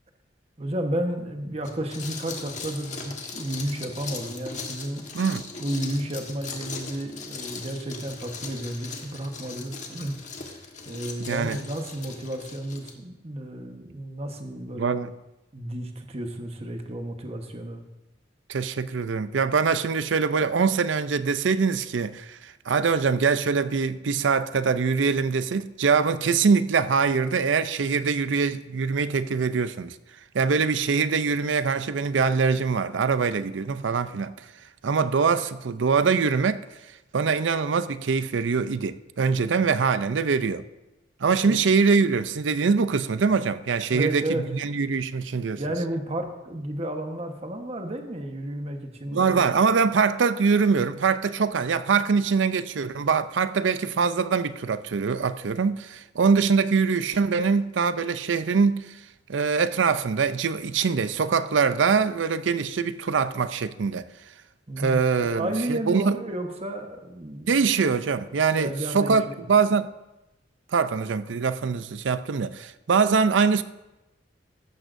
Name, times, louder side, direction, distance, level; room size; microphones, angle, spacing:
voice 1, 0.6-5.0 5.6-10.2 10.8-15.0 15.5-17.8 41.5-41.6 43.9-44.4 45.6-49.5 64.7-67.5 68.6-69.4, right 1 dB, 35° right, 1.2 m, -32 dB
sound 1, 1.6-12.9, left 4 dB, 40° left, 1.4 m, -39 dB
voice 2, 11.3-11.6 14.8-15.1 18.5-30.0 30.3-34.3 34.8-36.6 37.1-40.6 41.2-45.6 49.1-58.9 59.3-64.1 64.8-66.2 67.5-69.9 70.7-73.6, right 5 dB, 80° right, 0.5 m, -23 dB
15.5 x 13.0 x 2.6 m
head